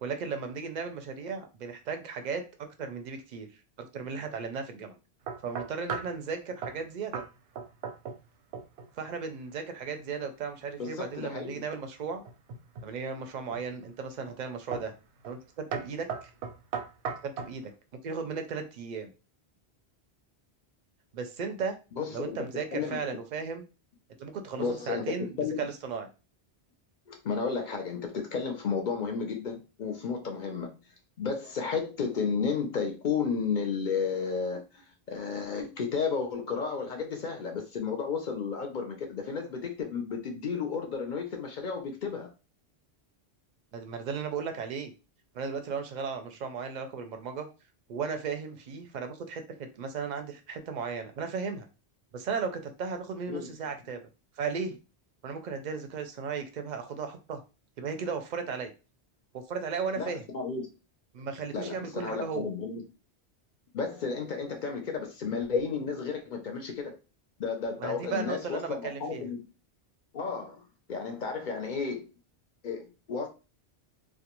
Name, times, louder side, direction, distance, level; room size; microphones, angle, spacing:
voice 1, 0.0-3.5 3.8-5.0 5.4-7.2 9.0-12.2 12.8-14.9 15.2-16.3 17.2-17.7 18.0-19.1 21.1-21.8 22.1-23.6 24.2-26.1 43.7-44.9 45.3-47.5 47.9-51.7 52.1-54.0 54.3-54.8 55.2-57.4 57.8-58.7 59.3-60.3 61.1-62.5 67.8-69.3, right 5 dB, 55° right, 0.5 m, -35 dB
sound 1, 5.3-6.2 6.6-6.8 7.1-7.3 7.6-8.3 8.5-8.9 12.3-12.9 13.5-13.9 14.7-15.0 15.2-15.4 15.7-17.6, right 6 dB, 85° right, 0.9 m, -37 dB
voice 2, 10.8-11.6 21.9-22.5 22.7-23.0 24.6-25.7 27.1-30.7 31.2-42.3 53.3-53.5 60.0-60.7 61.2-61.3 61.5-62.8 63.7-67.0 67.4-69.4 70.1-72.1 72.6-73.3, left 5 dB, 55° left, 0.6 m, -33 dB
2.4 x 2.2 x 2.9 m
omnidirectional pair, 1.1 m